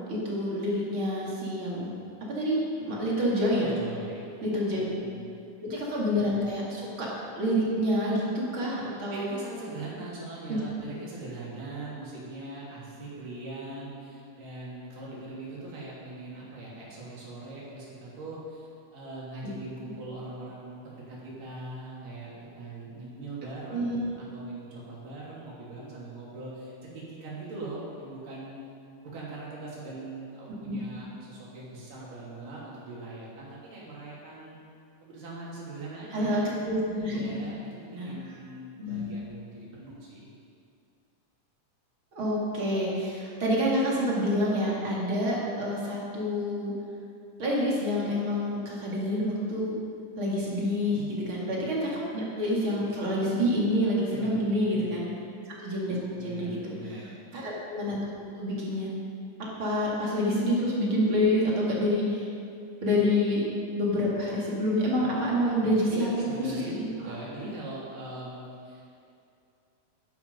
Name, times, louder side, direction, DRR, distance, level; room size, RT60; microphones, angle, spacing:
voice 1, 0.1-1.9 2.3-2.6 2.9-3.7 4.4-4.8 5.6-9.3 10.5-10.6 23.7-24.0 30.7-30.8 36.1-37.4 37.9-38.1 38.8-39.1 42.1-46.7 47.4-49.7 50.2-55.1 55.5-56.7 57.3-58.0 58.4-58.9 59.6-62.3 62.8-63.4 63.8-67.1, equal, 40° right, -5 dB, 3.1 m, -27 dB
voice 2, 3.6-4.3 4.9-5.3 8.0-8.2 8.5-8.7 8.9-28.6 29.0-34.6 35.0-36.5 36.9-40.3 50.8-51.2 54.1-54.4 54.7-54.9 56.1-57.1 62.8-63.0 65.5-69.1, right 2 dB, 90° right, -6 dB, 4.4 m, -41 dB
12.0 x 11.0 x 5.4 m, 2.5 s
omnidirectional pair, 3.6 m